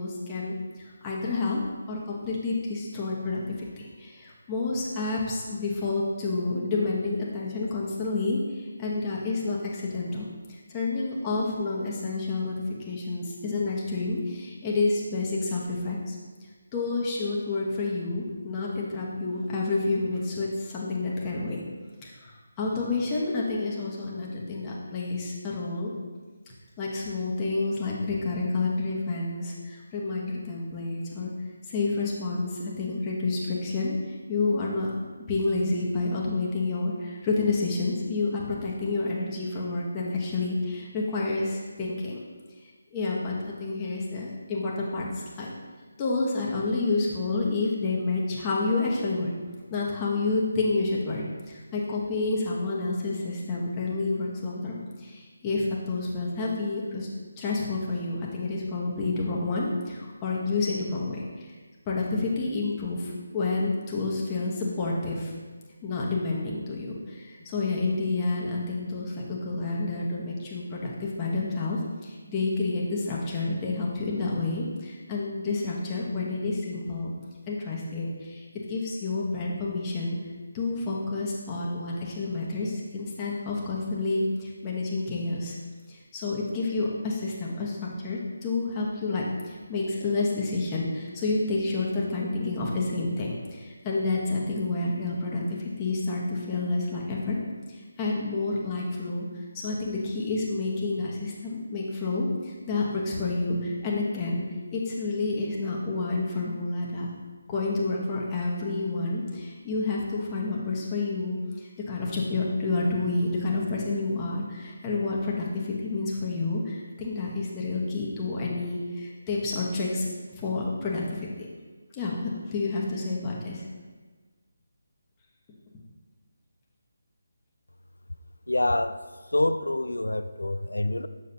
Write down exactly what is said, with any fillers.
can either help or completely destroy productivity. Most apps default to demanding attention constantly, and that is not accidental. Turning off non-essential notifications isn't extreme, it is basic self-defense. Tools should work for you, not interrupt you every few minutes with something that can wait. Automation, I think, is also another thing that plays a role, like small things like recurring calendar events, reminder templates, or safe response. I think reduce friction. You are not being lazy by automating your routine decisions. You are protecting your energy from work that actually requires thinking. Yeah, but I think here is the important parts. Like, tools are only useful if they match how you actually work, not how you think you should work. Like copying someone else's system rarely works long term. If a tool feels heavy or stressful for you, I think it is probably the wrong one or used in the wrong way. Productivity improves when tools feel supportive, not demanding to you. So yeah, in the end, I think tools like Google Calendar don't make you productive by themselves. They create the structure, they help you in that way. And the structure, when it is simple and trusted, it gives your brain permission to focus on what actually matters instead of constantly managing chaos. So it gives you a system, a structure to help you like make less decision. So you take shorter time thinking of the same thing. And that's I think where real productivity start to feel less like effort and more like flow. So I think the key is making that system make flow that works for you. And again, it really is not one formula that going to work for everyone. You have to find what works for you, the kind of job you are doing, the kind of person you are, and what productivity means for you. I think that is the real key to any tips or tricks for productivity. Yeah, what do you have to say about this? Yeah, so true you have told. And you know,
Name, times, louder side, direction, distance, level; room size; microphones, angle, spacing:
voice 1, 0.0-1.6 1.9-16.2 16.7-21.6 22.0-25.9 26.8-31.3 31.7-34.9 35.3-42.2 42.9-45.5 46.0-49.3 49.7-57.1 57.4-61.5 61.9-65.3 65.8-77.1 77.5-80.2 80.5-85.5 85.9-97.4 97.7-104.4 104.7-107.1 107.5-120.1 120.4-121.3 121.9-122.2 122.5-123.6, left 3 dB, 20° left, 1.2 m, -29 dB
voice 2, 128.5-129.0 129.3-131.1, left 1 dB, 80° left, 0.3 m, -26 dB
7.0 x 6.3 x 2.8 m
figure-of-eight pair, 155°, 0 cm